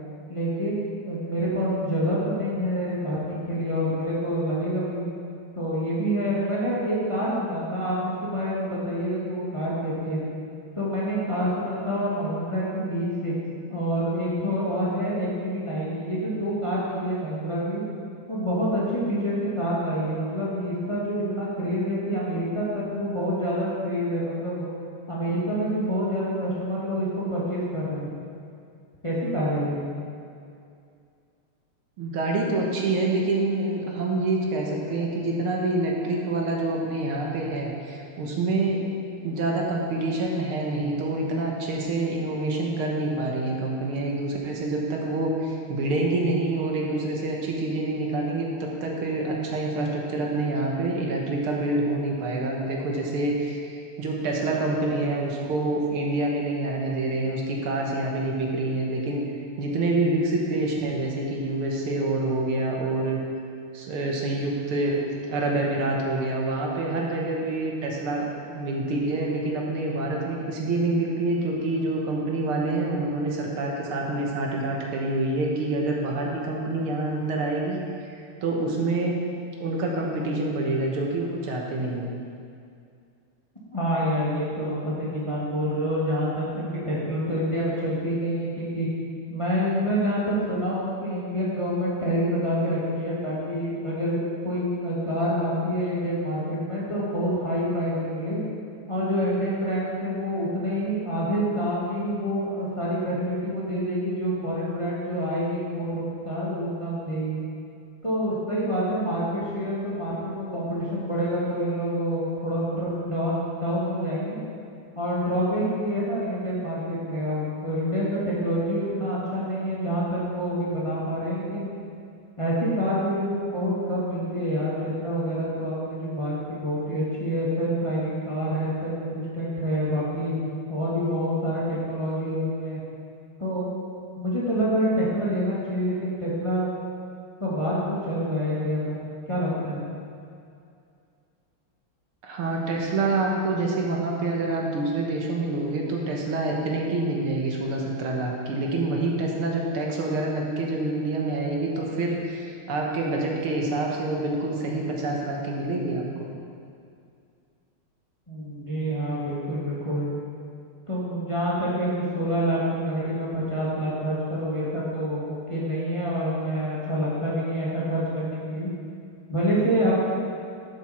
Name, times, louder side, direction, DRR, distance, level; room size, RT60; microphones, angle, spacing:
voice 1, 0.3-5.0 5.6-10.2 10.8-13.3 13.7-17.8 18.3-24.6 25.1-28.1 29.0-29.8 83.7-88.9 89.3-94.2 94.4-98.4 98.9-107.4 108.0-114.4 115.0-121.7 122.4-130.3 130.7-132.8 133.4-133.6 134.2-136.7 137.4-139.0 139.3-139.8 158.3-160.1 160.9-168.7 169.3-170.0, equal, 15° left, -8 dB, 2.1 m, -27 dB
voice 2, 32.0-38.8 39.2-59.2 59.6-63.2 63.7-77.8 78.1-79.2 79.6-82.1 142.2-156.0, right 2 dB, 80° right, -1 dB, 2.2 m, -27 dB
11.5 x 8.0 x 4.4 m, 2.4 s
omnidirectional pair, 2.4 m